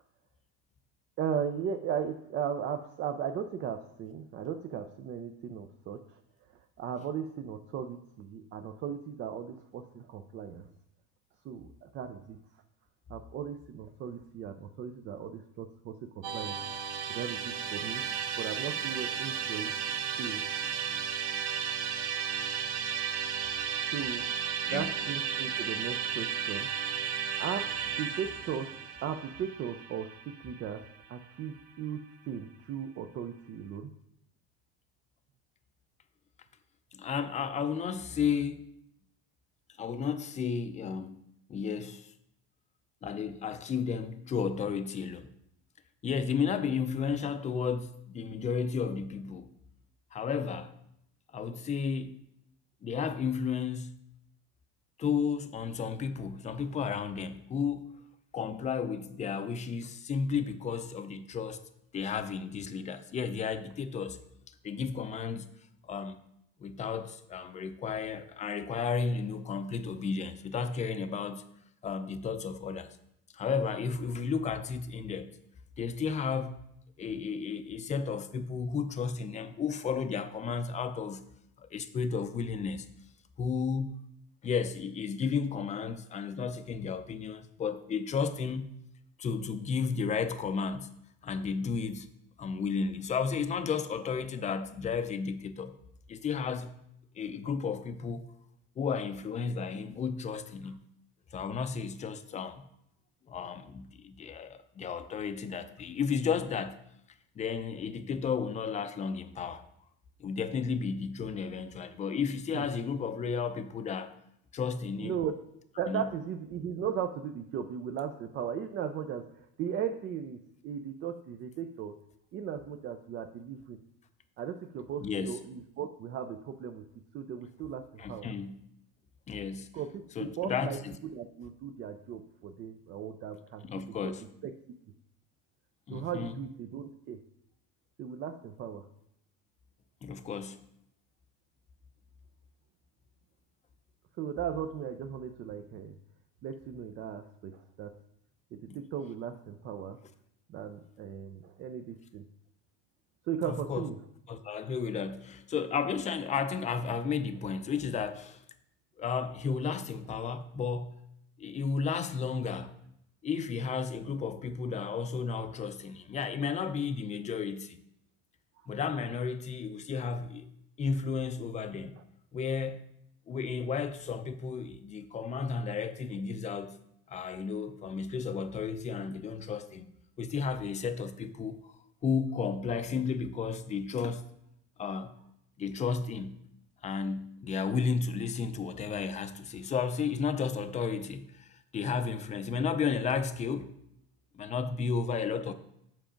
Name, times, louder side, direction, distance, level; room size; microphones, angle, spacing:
voice 1, 1.2-6.2 6.5-10.7 11.4-12.4 13.1-16.6 17.1-18.0 18.4-19.7 20.2-20.4 23.9-24.3 24.7-26.7 27.0-27.7 28.0-28.8 29.0-30.8 31.1-33.9 112.5-112.6 115.0-115.4 115.8-121.9 122.3-123.8 124.4-126.8 127.1-128.3 129.7-134.1 134.4-134.5 135.9-137.2 138.0-138.9 144.2-146.0 146.4-147.9 148.5-150.0 150.5-152.3 153.3-154.0, right 8 dB, 40° right, 0.6 m, -37 dB
Musical instrument, 16.2-31.4, right 7 dB, 80° right, 1.0 m, -34 dB
voice 2, 36.9-38.7 39.8-41.2 41.5-42.1 43.0-45.3 46.0-49.5 50.1-50.8 51.3-52.2 52.8-54.0 55.0-57.9 58.3-61.6 61.9-64.2 64.6-65.5 65.8-66.2 66.6-71.4 71.8-73.0 73.3-75.3 75.8-76.6 77.0-81.2 81.6-82.9 83.4-84.0 84.4-88.8 89.2-90.9 91.2-92.1 92.4-95.7 96.1-96.8 97.2-98.3 98.8-100.8 101.3-102.6 103.3-106.8 107.4-109.6 110.2-114.1 114.5-115.2 115.9-116.1 125.0-125.4 128.0-128.7 129.3-129.8 130.2-130.9 133.6-134.3 135.9-136.4 140.0-140.6 148.7-148.8 153.5-153.9 154.3-158.4 159.0-161.0 161.4-162.7 163.2-167.8 168.7-170.5 170.8-171.9 172.3-172.8 173.3-176.8 177.1-179.9 180.2-181.7 182.0-184.3 184.8-185.2 185.6-186.4 186.8-193.7 194.3-195.5, left 6 dB, 25° left, 0.6 m, -33 dB
7.5 x 5.8 x 5.1 m
cardioid pair, 130°, 29 cm